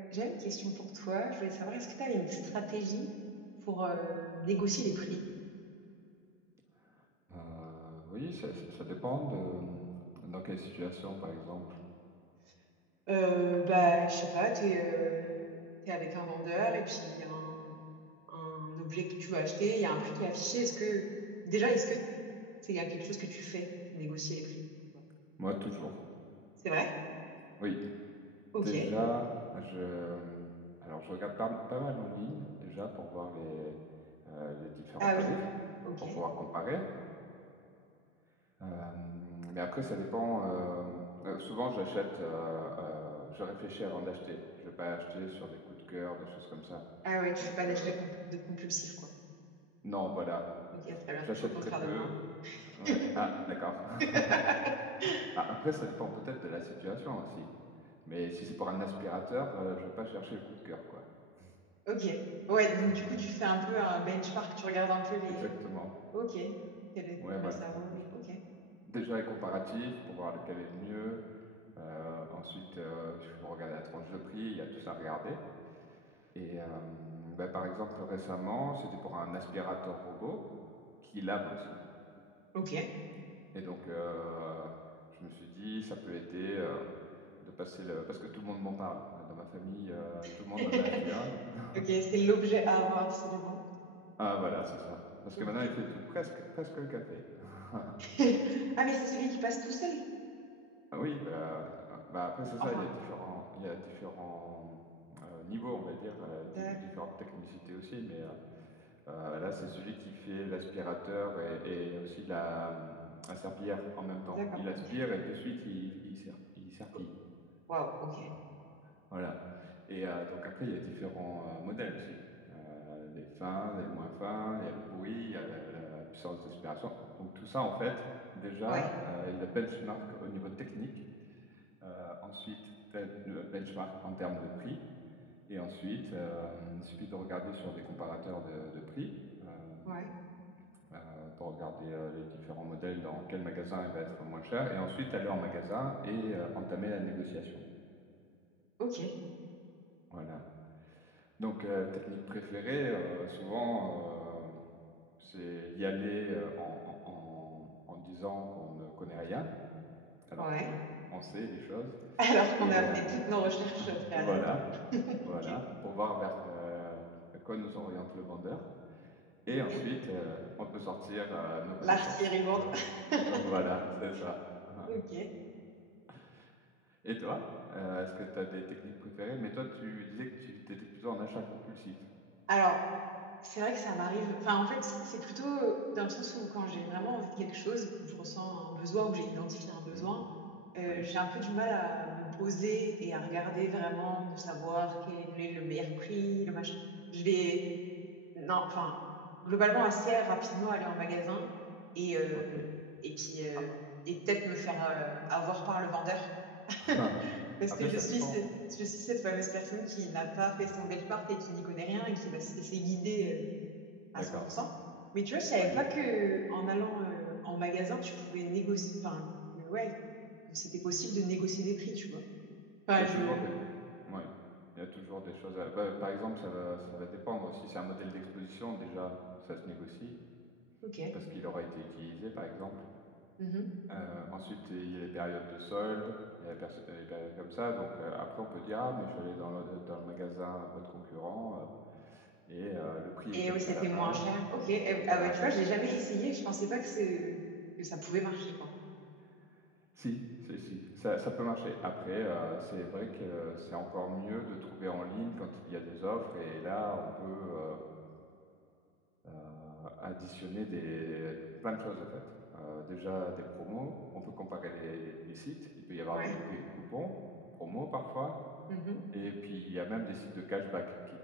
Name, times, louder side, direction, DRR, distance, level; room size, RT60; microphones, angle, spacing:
voice 1, 0.1-3.1 3.7-5.2 13.1-17.8 18.3-21.1 21.4-22.1 22.6-24.6 26.6-26.9 28.5-28.9 35.0-35.3 35.8-36.2 47.0-49.1 50.9-52.1 52.4-53.1 54.0-54.7 55.0-55.3 61.9-62.2 62.5-65.5 66.1-66.5 67.0-68.4 82.5-82.9 90.2-91.2 91.7-93.6 95.4-95.5 98.0-100.0 102.6-102.9 106.5-106.8 114.3-114.5 117.7-118.3 128.7-128.9 139.8-140.1 148.8-149.1 160.4-160.7 162.2-164.5 164.9-165.2 165.5-165.6 169.5-169.8 171.8-173.4 174.9-175.3 182.5-182.9 183.4-190.2 190.7-196.8 197.1-197.6 198.3-199.0 199.4-201.5 202.0-202.7 203.0-203.7 204.1-206.3 206.7-207.3 207.6-208.4 208.8-213.5 214.1-214.7 215.1-219.3 219.5-220.0 220.5-222.2 222.9-223.4 230.8-231.1 233.4-233.8 243.3-247.4 247.8-248.7 266.1-266.3 268.7-269.0, right 3 dB, 65° right, 1 dB, 2.3 m, -34 dB
voice 2, 7.3-9.9 10.2-11.8 25.4-26.0 27.6-27.9 28.6-29.3 29.5-30.5 30.8-33.7 34.2-35.4 36.0-36.8 38.6-46.8 47.4-47.9 49.8-50.4 50.9-52.1 52.6-53.3 53.6-54.4 55.0-57.4 58.1-61.0 61.4-61.5 63.0-63.1 65.4-65.9 67.1-67.6 67.9-68.0 68.9-71.2 71.8-75.4 75.7-75.8 76.3-80.4 81.0-81.7 83.5-84.7 85.2-86.8 87.4-91.8 94.2-97.9 100.9-104.8 105.1-107.1 107.3-117.1 119.1-122.2 122.5-126.9 127.2-128.0 128.3-130.9 131.8-132.6 132.9-134.8 135.5-139.1 139.4-140.0 140.9-147.6 150.1-150.4 150.8-154.6 155.2-159.5 160.3-160.8 161.1-161.9 162.6-163.0 163.8-164.6 165.3-167.0 167.4-168.7 169.0-169.1 169.5-172.2 172.5-172.7 173.3-174.4 174.6-174.9 176.1-176.5 177.0-181.9 189.9-190.1 190.9-191.0 202.3-202.6 206.8-207.2 207.8-208.4 214.1-214.6 215.6-215.8 223.0-223.5 224.1-224.3 224.7-229.2 229.4-230.1 231.1-232.7 233.9-236.1 236.4-241.7 242.0-244.2 245.1-245.3 250.0-257.8 259.2-261.3 261.6-262.2 262.5-265.6 265.9-267.1 267.6-268.4 269.1-271.0, equal, 5° right, 1 dB, 1.2 m, -40 dB
25.0 x 10.0 x 2.7 m, 2.6 s
hypercardioid pair, 95°, 37 cm